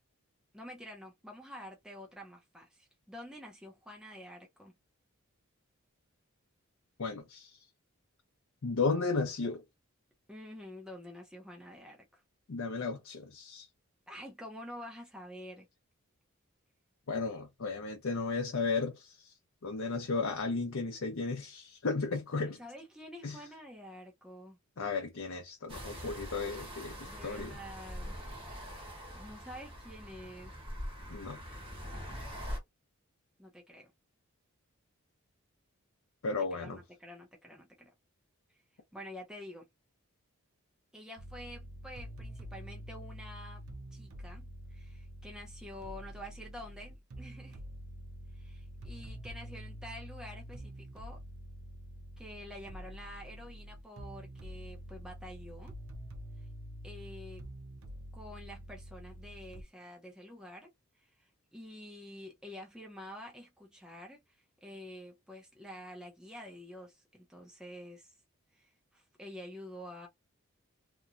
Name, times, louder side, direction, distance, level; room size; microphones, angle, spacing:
voice 1, 0.5-4.7 10.3-12.2 14.1-15.7 22.4-24.6 26.0-26.3 27.0-28.2 29.1-30.6 33.4-33.9 36.2-37.9 38.9-39.7 40.9-43.6 43.9-47.6 48.3-51.2 52.2-55.7 56.8-57.5 58.1-60.7 61.0-68.1 68.5-70.1, left 1 dB, 5° right, 0.6 m, -48 dB
voice 2, 7.0-7.6 8.6-9.6 12.5-13.7 17.1-19.3 19.6-22.6 23.2-23.4 24.8-27.6 31.1-31.4 36.2-36.8, left 4 dB, 70° left, 0.6 m, -34 dB
sound 1, 25.7-32.6, equal, 25° right, 1.1 m, -43 dB
sound 2, 41.2-59.6, equal, 80° right, 0.6 m, -47 dB
2.9 x 2.2 x 2.4 m
head